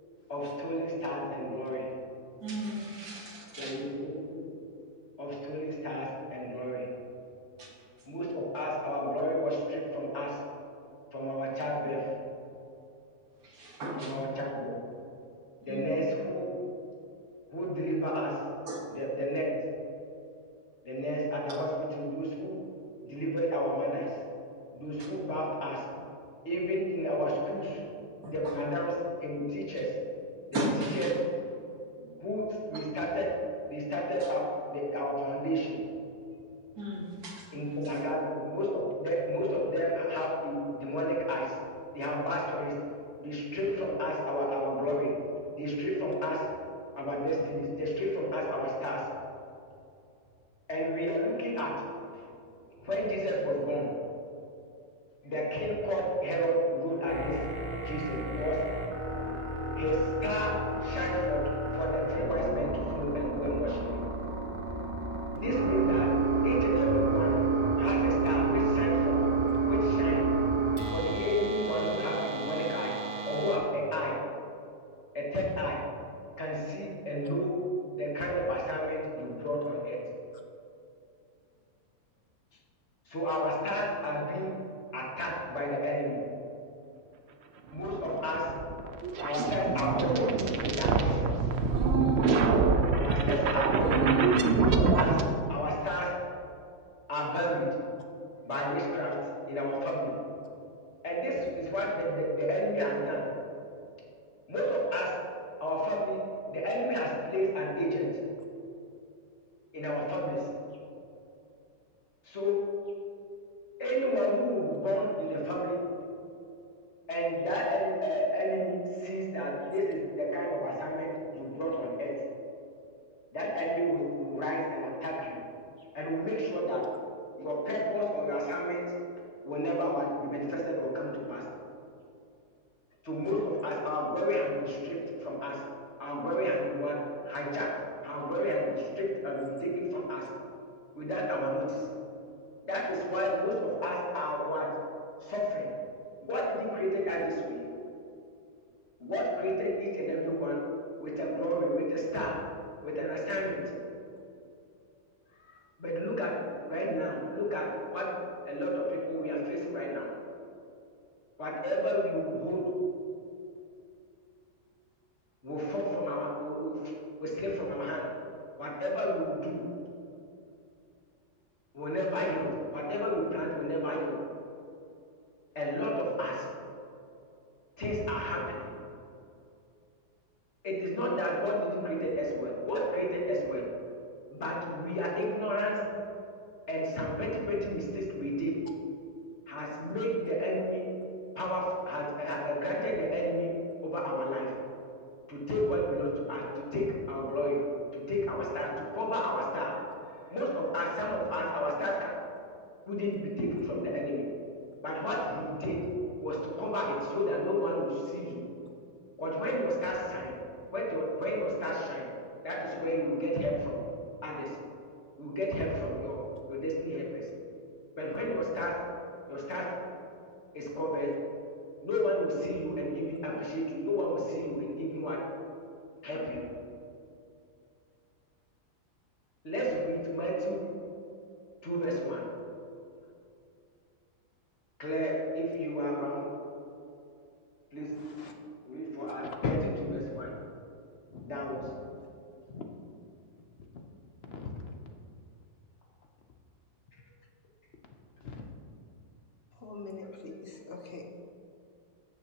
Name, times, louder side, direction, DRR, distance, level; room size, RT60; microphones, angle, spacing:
voice 1, 0.3-1.9 3.6-4.5 5.2-6.9 8.1-10.4 11.1-12.1 13.9-14.8 15.6-16.5 17.5-18.5 18.9-19.6 20.8-22.6 23.0-24.2 24.7-26.1 26.4-27.8 28.2-30.0 30.5-31.2 32.0-33.4 33.7-35.8 37.5-41.6 41.9-42.8 43.2-46.5 47.0-49.1 50.7-51.8 52.1-52.2 52.6-53.9 55.2-57.5 57.8-58.6 59.8-64.1 65.3-67.4 67.8-69.3 69.7-70.3 70.9-73.0 73.3-74.2 75.1-75.8 76.4-77.6 77.9-80.0 83.1-84.5 84.9-86.2 87.7-88.5 89.2-90.3 90.6-91.3 92.9-94.1 94.5-95.2 95.5-96.1 97.1-97.8 98.4-99.2 99.5-100.2 101.0-103.3 104.5-105.2 105.6-106.2 106.5-108.2 109.7-110.5 112.2-112.7 113.8-115.8 117.1-122.2 123.3-125.4 125.9-126.9 127.4-128.9 129.4-131.4 133.0-135.6 136.0-137.8 138.0-140.3 140.9-141.9 142.6-144.7 145.2-145.7 146.2-147.7 149.0-150.6 151.0-152.4 152.8-153.6 155.8-158.1 158.5-160.1 161.4-162.7 165.4-166.9 167.2-168.1 168.6-169.6 171.7-174.2 175.6-176.5 177.8-178.7 180.6-183.7 184.3-185.9 186.7-188.6 189.5-190.8 191.4-193.5 193.8-194.5 195.3-197.6 197.9-202.1 202.8-204.3 204.8-205.8 206.2-208.5 209.2-210.4 210.7-212.1 212.4-213.8 214.2-214.6 215.2-217.3 218.0-218.8 219.3-219.7 220.5-221.2 221.8-225.2 226.0-226.5 229.4-230.7 231.6-232.3 234.8-236.3 237.7-237.9 238.7-240.3 241.2-241.7, equal, 40° left, -4 dB, 2.1 m, -32 dB
voice 2, 2.4-3.7 7.6-7.7 13.4-14.2 15.7-15.8 18.7-18.8 30.5-31.1 36.8-37.5, right 1 dB, 60° right, -4 dB, 2.1 m, -35 dB
sound 1, 57.1-73.6, right 3 dB, 25° right, 0.7 m, -30 dB
sound 2, 87.8-95.2, right 4 dB, 90° right, 0.5 m, -26 dB
voice 3, 249.6-251.3, left 5 dB, 60° left, 3 dB, 0.7 m, -39 dB
14.5 x 6.3 x 2.8 m, 2.5 s
omnidirectional pair, 1.8 m